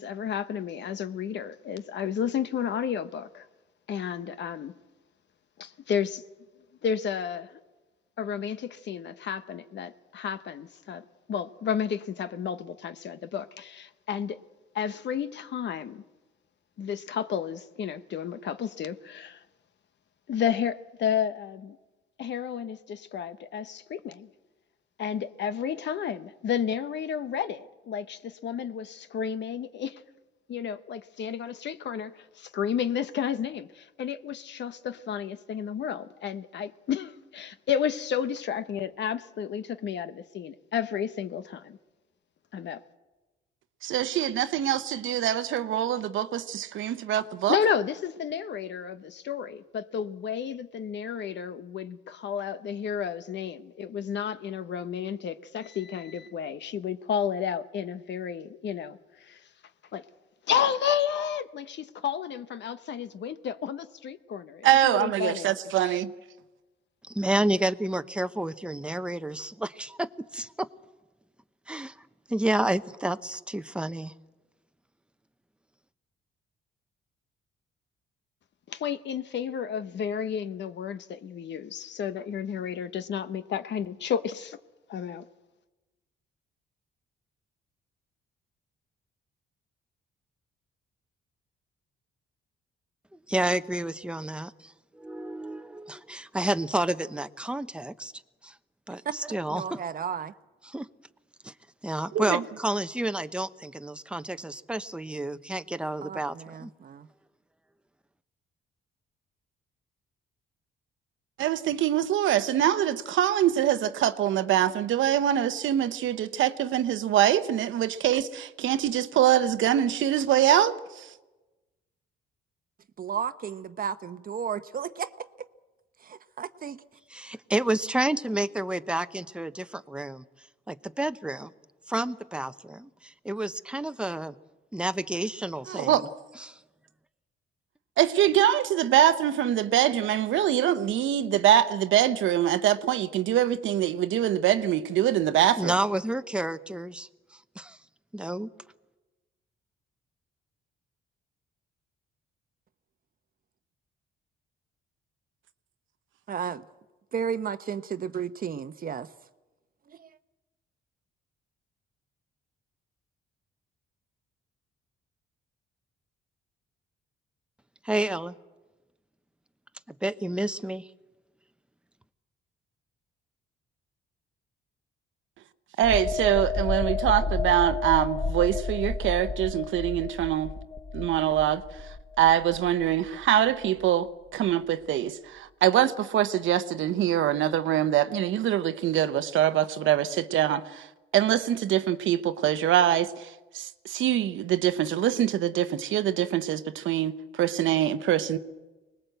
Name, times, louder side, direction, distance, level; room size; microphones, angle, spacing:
voice 1, 0.0-3.5 3.9-4.7 5.6-6.2 6.8-7.6 8.2-11.0 11.3-14.4 14.7-16.0 16.8-19.4 20.3-21.8 22.2-24.3 25.0-30.0 30.5-41.8 42.5-42.8 47.5-59.0 59.3-59.4 59.9-60.0 60.5-65.5 65.8-66.0 78.7-84.6 84.9-85.2, left 8 dB, 65° left, 1.1 m, -31 dB
voice 2, 43.8-47.6 64.6-66.1 102.1-102.4 111.4-121.1 135.7-136.0 138.0-145.7 175.8-180.5 180.9-181.6 182.2-190.9 191.1-193.3 193.5-198.4, right 11 dB, 75° right, 1.0 m, -24 dB
voice 3, 67.1-70.7 71.7-71.9 72.3-74.1 93.3-98.1 98.4-98.5 98.9-99.8 100.6-100.9 101.4-101.5 101.8-106.7 127.1-130.2 130.7-131.5 131.9-134.3 134.7-136.1 136.4-136.6 145.6-147.8 148.1-148.5 167.8-168.3 169.9-170.9, right 1 dB, 5° right, 0.9 m, -30 dB
voice 4, 99.5-100.3 106.0-107.1 123.0-125.5 126.0-126.8 156.3-156.6 157.1-159.1 159.9-160.1, right 7 dB, 45° right, 0.9 m, -33 dB
sound 1, 175.8-183.3 183.6-183.8, left 4 dB, 25° left, 1.3 m, -31 dB
24.0 x 20.0 x 8.0 m
cardioid pair, 90°, 20 cm